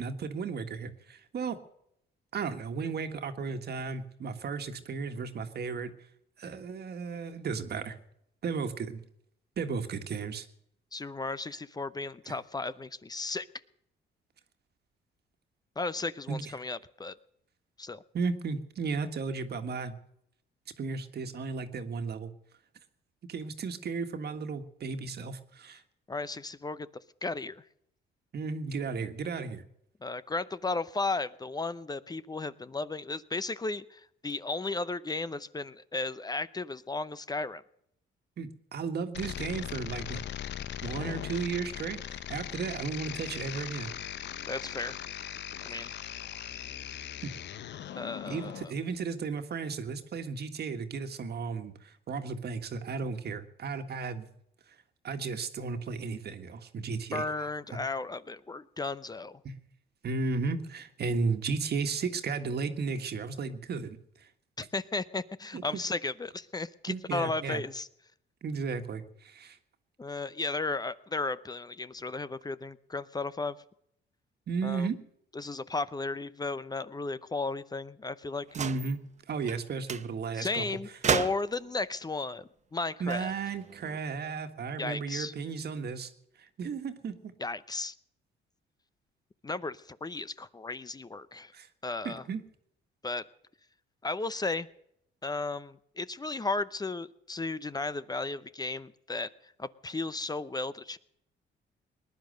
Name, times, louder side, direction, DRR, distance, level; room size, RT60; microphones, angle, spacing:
voice 1, 0.0-1.6 2.3-5.9 6.4-8.0 8.4-9.0 9.6-10.5 16.3-16.4 18.1-20.0 20.8-22.3 23.3-25.8 28.3-29.6 38.4-40.2 40.8-43.9 47.2-47.3 48.3-54.3 55.0-57.5 59.4-59.6 60.0-64.3 65.5-65.8 66.9-67.6 68.4-69.6 74.5-75.0 78.6-80.7 83.0-86.1 86.4-87.3 91.5-91.7 92.0-92.4, right 5 dB, 55° right, 7 dB, 1.6 m, -34 dB
voice 2, 10.9-13.5 15.8-17.1 17.8-18.0 26.1-26.9 27.2-27.6 30.0-37.6 44.5-45.0 45.6-45.9 47.9-48.7 57.1-59.4 64.6-67.9 70.0-73.6 74.6-74.9 75.3-78.5 80.3-83.3 84.8-85.3 87.4-87.9 89.4-91.5 91.8-92.2 93.0-93.2 94.0-94.7 95.2-101.0, left 3 dB, 20° left, 16 dB, 0.7 m, -35 dB
sound 1, 39.1-48.6, left 11 dB, 60° left, 0.7 m, -39 dB
sound 2, 78.5-79.0 79.5-79.6 79.9-80.1 81.0-81.7 82.9-84.0, right 6 dB, 35° right, 0.7 m, -32 dB
20.0 x 10.5 x 6.5 m, 0.74 s
cardioid pair, 90°, 20 cm